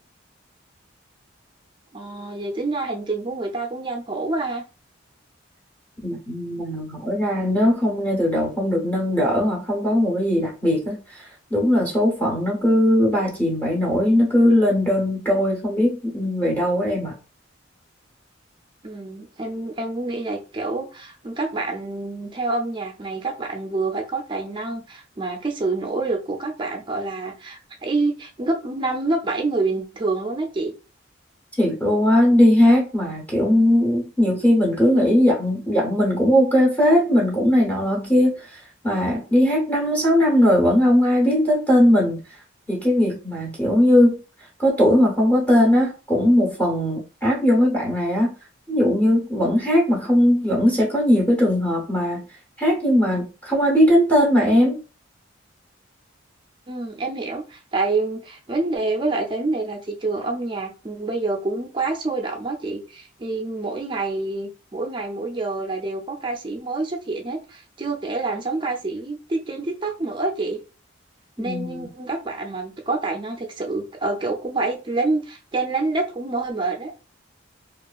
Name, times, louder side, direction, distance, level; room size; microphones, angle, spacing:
voice 1, 1.9-4.6 18.8-30.7 56.7-70.6 71.4-76.9, right 3 dB, 25° right, 0.4 m, -27 dB
voice 2, 6.0-17.1 31.6-38.3 38.8-42.2 42.7-44.2 44.6-48.3 48.7-52.3 52.6-54.8 71.4-71.9, left 1 dB, 10° left, 0.8 m, -19 dB
2.8 x 2.4 x 2.2 m
head